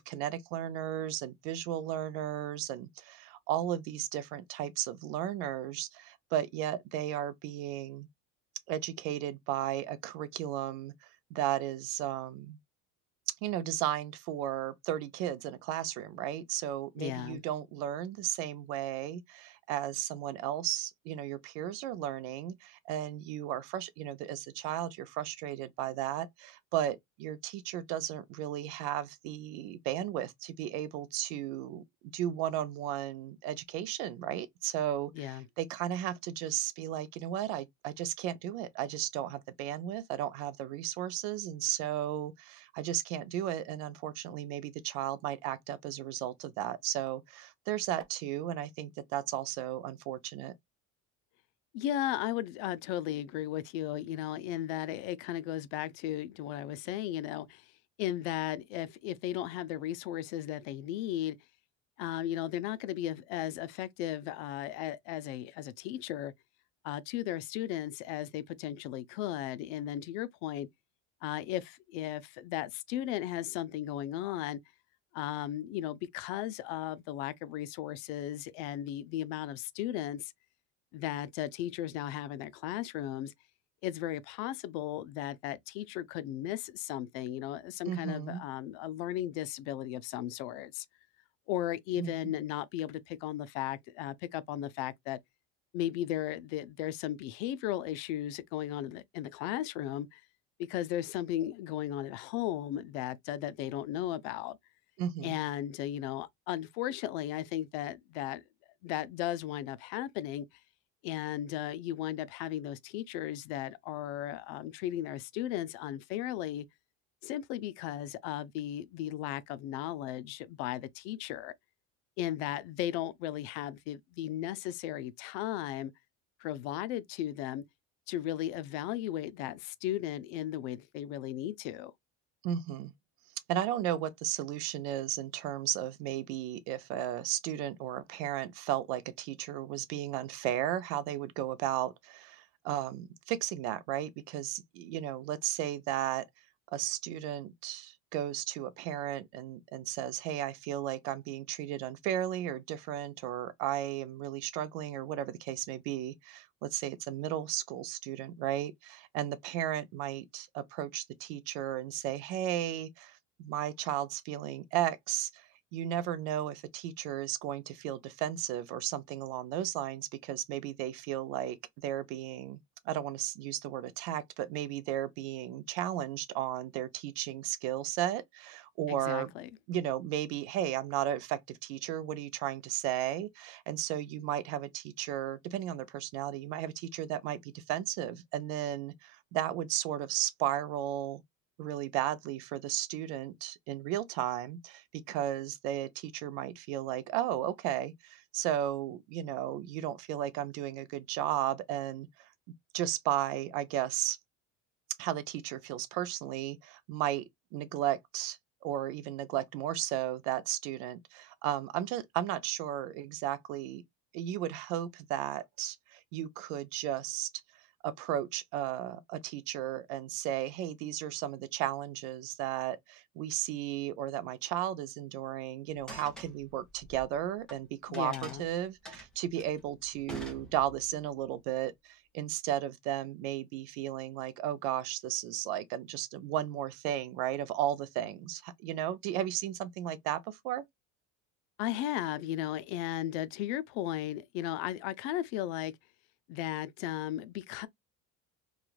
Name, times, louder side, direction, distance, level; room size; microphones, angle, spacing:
voice 1, 0.0-8.1 8.7-10.9 11.3-12.6 13.3-50.5 87.9-88.4 92.0-92.1 105.0-105.4 132.4-132.9 133.5-146.3 146.7-172.6 172.9-179.3 179.7-191.2 191.6-202.3 202.7-204.2 205.0-213.8 214.1-217.3 217.8-240.7, right 12 dB, 85° right, 0.6 m, -34 dB
voice 2, 17.0-17.4 35.1-35.4 51.7-57.7 58.0-61.4 62.0-66.3 66.8-70.7 71.2-74.6 75.1-80.3 80.9-83.3 83.8-90.9 91.5-95.2 95.7-100.2 100.7-104.6 105.2-108.4 108.8-110.5 111.0-116.7 117.2-121.5 122.2-125.9 126.4-127.6 128.1-131.9 178.9-179.5 227.9-228.4 241.6-245.7 246.3-247.7, left 13 dB, 90° left, 0.5 m, -36 dB
sound 1, 225.7-227.6 227.9-231.0, left 1 dB, ahead, 0.8 m, -47 dB
3.0 x 2.4 x 2.3 m
cardioid pair, 115°, 35 cm